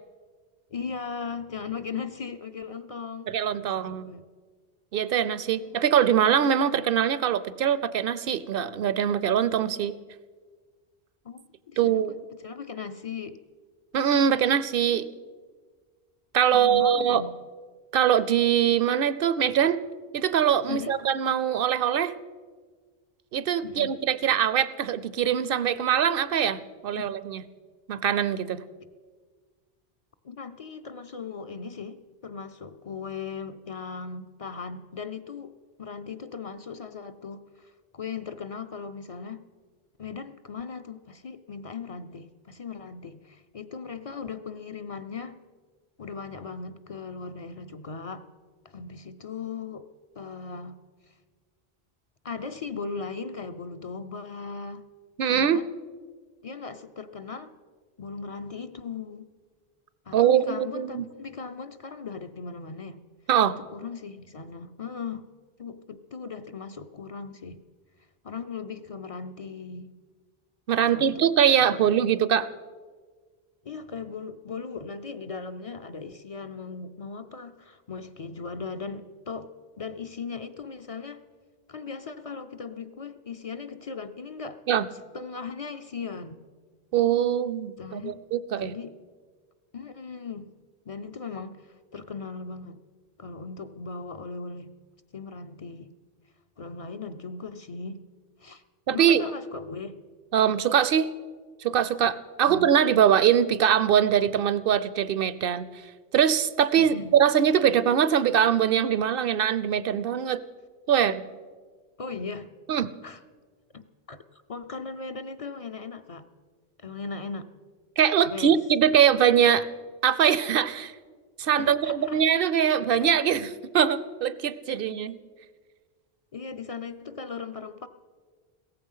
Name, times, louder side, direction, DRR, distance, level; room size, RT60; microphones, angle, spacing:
voice 1, 0.7-3.3 3.6-4.2 5.6-5.8 11.2-13.4 16.5-17.3 20.7-21.0 23.6-23.9 27.0-27.1 30.2-35.5 35.8-39.4 40.0-45.4 46.0-48.2 48.6-49.9 50.2-50.8 51.1-51.2 52.2-54.8 55.3-55.7 56.4-57.5 58.0-59.3 60.1-63.0 63.6-65.3 65.6-67.6 68.2-69.9 70.8-71.2 71.6-72.0 73.6-79.5 79.8-81.2 81.7-84.6 85.1-86.4 87.8-88.2 88.6-89.0 89.7-90.5 90.9-92.8 93.2-94.7 95.1-95.9 96.6-98.0 98.4-98.6 98.9-99.9 102.5-102.7 106.8-107.1 112.0-112.5 113.0-113.2 113.7-116.3 116.8-117.5 118.2-118.6 121.6-122.2 126.3-127.9, left 5 dB, 45° left, 9 dB, 0.6 m, -38 dB
voice 2, 3.3-4.1 4.9-10.0 11.8-12.1 13.9-15.1 16.3-17.2 17.9-19.8 20.1-22.1 23.3-27.4 27.9-28.6 55.2-55.6 60.1-61.0 63.3-63.6 70.7-72.5 84.7-84.8 86.9-88.7 98.9-99.2 100.3-101.1 101.6-105.7 106.1-110.4 110.9-111.2 112.7-112.9 118.0-119.7 120.0-120.9 121.4-125.2, right 9 dB, 65° right, 16 dB, 0.8 m, -22 dB
17.0 x 14.5 x 5.5 m, 1.5 s
omnidirectional pair, 1.0 m